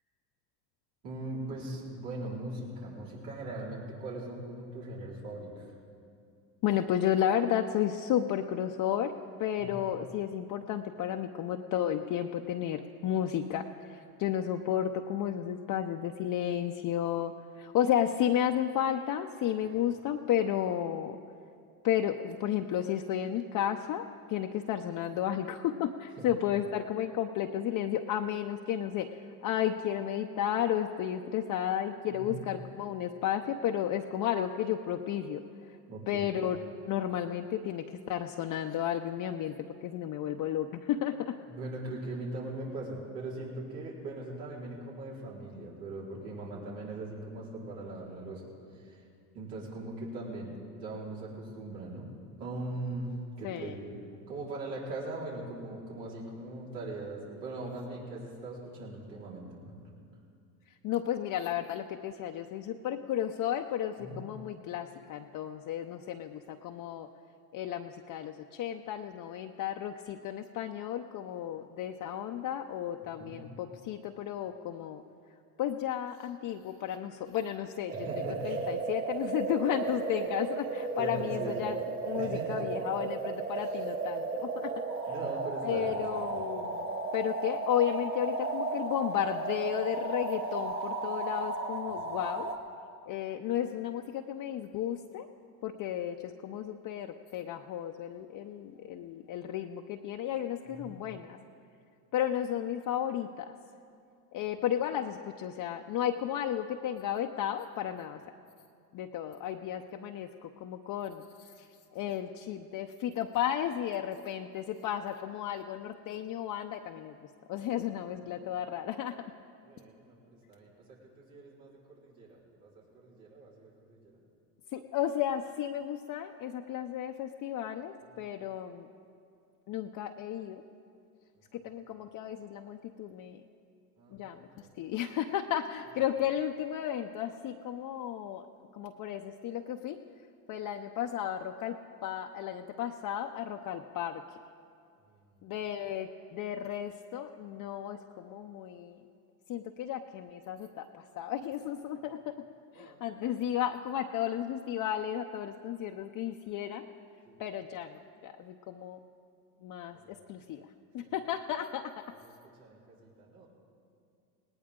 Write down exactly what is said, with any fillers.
Mm, pues bueno, música, música generalmente, ¿cuáles son como tus géneros favoritos? Bueno, pues yo la verdad soy súper crossover, pero sí es importante para mí como todo el tiempo tener música. Yo no soporto como esos espacios de silencio. O sea, sí me hacen falta, sí me gustan, pero, pero, por ejemplo, si estoy en mi casa, tiene que estar sonando algo. No puedo estar como en completo silencio, a menos que, no sé, ay, quiero meditar o estoy estresada y quiero buscar como un espacio, pero es como algo que yo propicio, Ok, pero normalmente tiene que estar sonando algo en mi ambiente porque si no me vuelvo loca. bueno, creo que a mí también me pasa, pero siento que, bueno, eso también viene como de familia, pero porque mi mamá también es así como hasta para lavar la loza. Entonces como que también ya uno se acostumbra, ¿no? Um, ¿qué te Sí. digo? Como para la casa, bueno, como, como así como tareas, bueno, más bien, ¿qué has estado escuchando últimamente mejor? No, pues mira, la verdad lo que te decía, yo soy súper crossover, pero soy como muy clásica, entonces, no sé, me gusta como eh, la música de los ochenta, los noventa, rockcito en español, como de esa onda, o también popcito, pero como, pues ya antiguo para nosotros. Bueno, no sé, yo tengo treinta y siete, no sé tú cuántos tengas, para Bueno, mí eso ya es sí. música vieja, bueno, de pronto para ti no tanto. No, pero está bien. Pero, pero qué, obviamente ahorita como que el bombardeo de reggaetón por todos lados es como wow. No es una música que me disguste, porque de hecho es como súper pegajoso el, el, el, el ritmo que tiene y hay unas que son buenas, pero no son mis favoritas. Eh, pero igual las escucho, o sea, no hay como algo que tenga vetado para nada, o sea, de todo. Hay días que amanezco como con el chip de Fito Páez y de repente se pasa como algo norteño o banda y también me gusta. O sea, es una mezcla toda rara. Bueno, no, pero está bien. O sea que tú sí eres más de cordillera. ¿Vas al cordillera? ¿Vas a la cordillera? Sí, o sea, sí me gusta esa clase de festivales, pero nunca he ido. Es que Ok. también como que a veces la multitud me, Ah, ya me bueno. fastidia. Creo que el último evento así como, como por ese estilo que fui fue el año pasado a Rock al Pa- el año antepasado a Rock al Parque. Mm, De, de resto, no es como muy. Siento que ya quemé esas etapas, ¿sabes? no, pero Antes iba como a todos los festivales, a todos los conciertos que hiciera, sí. pero ya no, ya soy como más exclusiva. Más escuchar en casita. No.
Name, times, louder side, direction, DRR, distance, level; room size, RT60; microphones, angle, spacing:
voice 1, 1.0-5.8 9.6-9.9 19.6-19.7 26.2-26.3 32.1-32.4 35.9-36.4 41.5-49.1 49.3-52.1 52.4-53.9 54.3-59.9 64.0-64.2 73.2-73.5 77.9-78.6 81.0-81.7 82.2-82.7 85.0-86.4 91.9-92.2 100.6-100.9 118.1-118.3 119.6-124.2 128.0-128.3 131.3-131.7 133.9-134.8 135.8-135.9 145.1-145.6 151.9-152.0 152.7-153.2 157.2-157.4 159.8-160.3 161.0-161.1 162.0-163.5, right 2 dB, 80° right, -5 dB, 4.6 m, -41 dB
voice 2, 6.6-21.2 21.8-35.8 36.1-36.6 36.9-41.3 53.4-53.7 60.7-67.1 67.5-75.0 75.6-77.9 78.4-81.8 82.0-84.8 85.6-86.9 87.1-92.5 93.1-95.3 95.6-101.4 102.1-103.5 104.3-108.2 108.9-117.2 117.5-119.2 124.7-128.9 129.7-130.6 131.5-133.4 134.1-138.5 138.7-140.0 140.5-144.2 145.4-149.0 149.5-152.4 152.7-156.9 157.4-159.0 159.6-162.1, left 10 dB, 40° left, 4 dB, 0.7 m, -33 dB
sound 1, 77.9-92.6, right 3 dB, 25° right, 1.8 m, -34 dB
19.0 x 18.0 x 3.7 m, 2.4 s
supercardioid pair, 95°, 49 cm